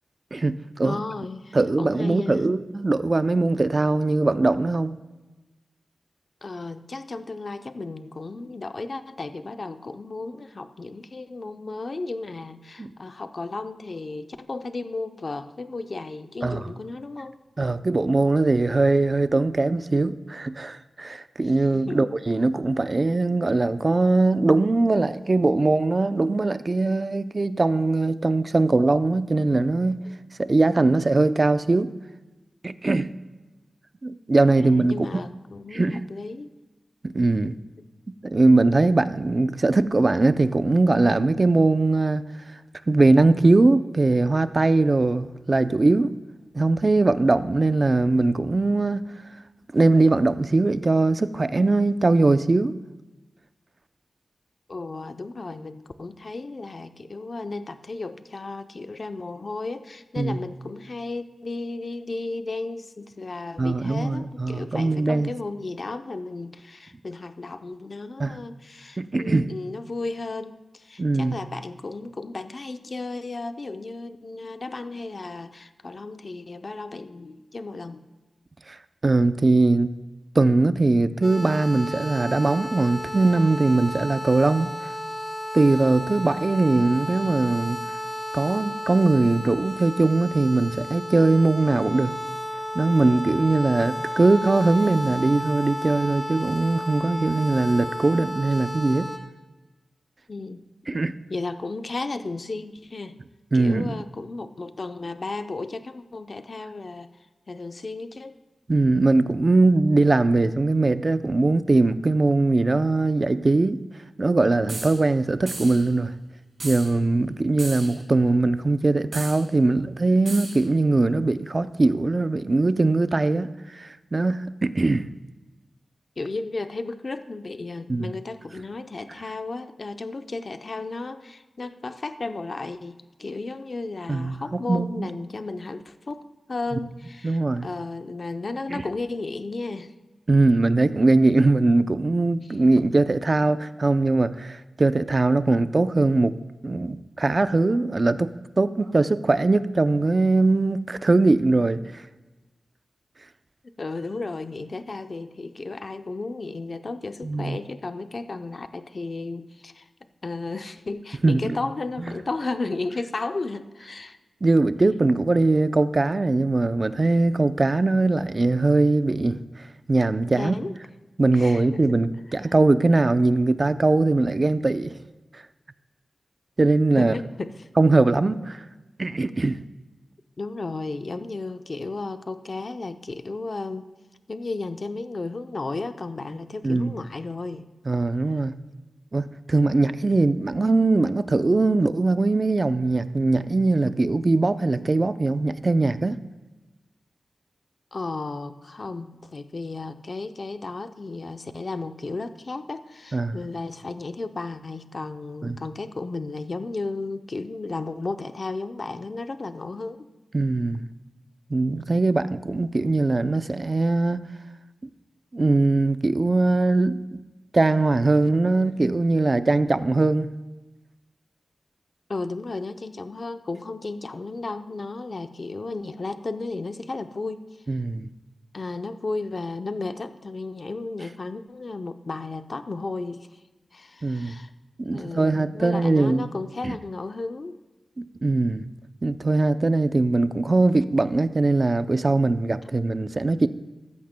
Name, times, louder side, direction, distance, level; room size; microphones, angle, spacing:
voice 1, 0.3-1.0 1.5-5.0 12.8-12.9 16.4-16.6 17.6-30.0 30.4-31.9 32.6-33.1 34.0-34.9 35.7-36.0 37.0-37.6 38.2-42.3 42.9-46.1 46.5-49.1 49.7-52.8 60.2-60.4 63.6-65.3 68.2-68.4 69.0-69.5 71.0-71.4 78.7-79.9 80.3-84.9 85.5-87.8 88.3-92.1 92.7-99.1 100.9-101.1 103.5-104.0 108.7-113.8 114.2-116.2 116.6-125.1 127.9-128.1 134.1-134.4 134.7-135.1 136.7-136.8 137.2-137.7 138.7-138.8 140.3-146.3 146.6-148.3 148.6-152.0 157.2-157.6 161.2-161.4 164.4-170.5 171.2-175.0 175.3-175.4 176.6-177.1 177.8-178.6 179.0-179.6 186.6-186.9 187.9-188.6 189.1-196.2 203.1-203.4 205.4-205.6 210.3-210.8 211.5-214.2 215.3-217.2 217.5-220.3 227.7-228.1 234.0-234.4 234.8-236.3 236.6-236.8 238.0-238.7 239.0-243.5, right 3 dB, 40° right, 0.5 m, -21 dB
voice 2, 0.8-2.5 6.4-17.4 21.7-22.1 34.6-36.5 54.7-78.0 100.3-100.6 100.9-103.2 103.5-107.1 107.5-108.3 126.2-139.9 153.8-159.9 160.2-164.2 170.4-170.7 171.3-171.8 177.0-177.7 180.4-183.9 184.3-187.7 197.9-210.1 222.1-227.4 228.5-233.4 233.7-234.5 234.9-237.6, left 3 dB, 50° left, 0.6 m, -34 dB
sound 1, 81.2-99.2, equal, 10° left, 2.1 m, -33 dB
Pneumatic grease bomb, 114.7-115.0 115.5-115.8 116.6-116.9 117.6-118.0 119.1-119.4 120.3-120.6, right 3 dB, 70° right, 4.3 m, -35 dB
15.0 x 13.5 x 2.2 m
wide cardioid pair, 105°, 0 cm